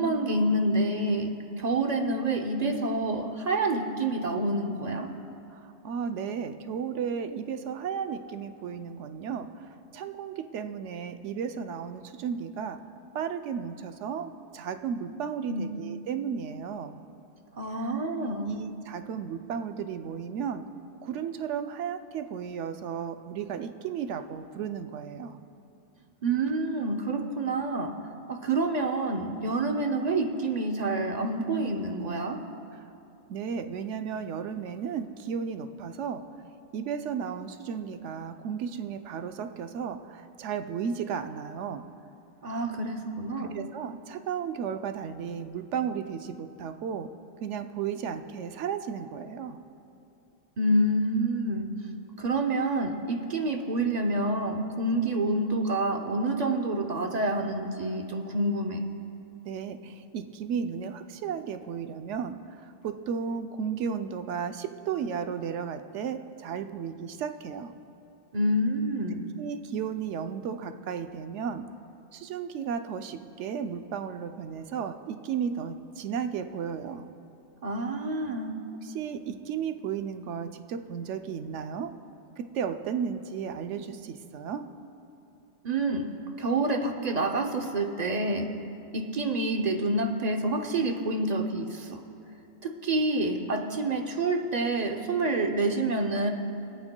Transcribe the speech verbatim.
궁금한 게 있는데 겨울에는 왜 입에서 하얀 입김이 나오는 거야? 아, 네. 겨울에 입에서 하얀 입김이 보이는 건요. 찬 공기 때문에 입에서 나오는 수증기가 빠르게 뭉쳐서 작은 물방울이 되기 때문이에요. 아. 이 작은 물방울들이 모이면 구름처럼 하얗게 보여서 우리가 입김이라고 부르는 거예요. 음, 그렇구나. 아, 그러면 여름에는 왜 입김이 잘 안 보이는 거야? 네, 왜냐하면 여름에는 기온이 높아서 입에서 나온 수증기가 공기 중에 바로 섞여서 잘 모이지가 않아요. 아, 그래서구나. 그래서 차가운 겨울과 달리 물방울이 되지 못하고 그냥 보이지 않게 사라지는 거예요. 음, 그러면 입김이 보이려면 공기 온도가 어느 정도로 낮아야 하는지 좀 궁금해. 네, 이 김이 눈에 확실하게 보이려면 보통 공기 온도가 십 도 이하로 내려갈 때 잘 보이기 시작해요. 음. 특히 기온이 영 도 가까이 되면 수증기가 더 쉽게 물방울로 변해서 입김이 더 진하게 보여요. 아. 혹시 입김이 보이는 걸 직접 본 적이 있나요? 그때 어땠는지 알려줄 수 있어요? 음, 겨울에 밖에 나갔었을 때 입김이 내 눈앞에서 확실히 보인 적이 있어. 특히 아침에 추울 때 숨을 내쉬면은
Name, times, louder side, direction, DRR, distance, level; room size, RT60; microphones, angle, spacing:
voice 1, 0.0-5.1 15.5-15.8 17.6-18.5 26.2-27.9 28.3-32.4 42.4-43.6 50.6-51.7 52.2-58.8 68.3-69.3 77.6-78.6 85.6-86.1 86.4-88.5 88.9-92.0 92.6-96.3, right 2 dB, 45° right, 4 dB, 0.7 m, -28 dB
voice 2, 5.5-12.8 13.1-17.0 17.7-17.9 18.5-20.7 21.0-25.4 33.3-36.2 36.7-41.8 43.4-47.1 47.4-49.6 59.5-67.7 69.4-71.7 72.1-77.1 78.8-81.9 82.4-84.6, right 7 dB, 85° right, 8 dB, 0.9 m, -34 dB
24.0 x 8.8 x 2.2 m, 2.7 s
omnidirectional pair, 1.2 m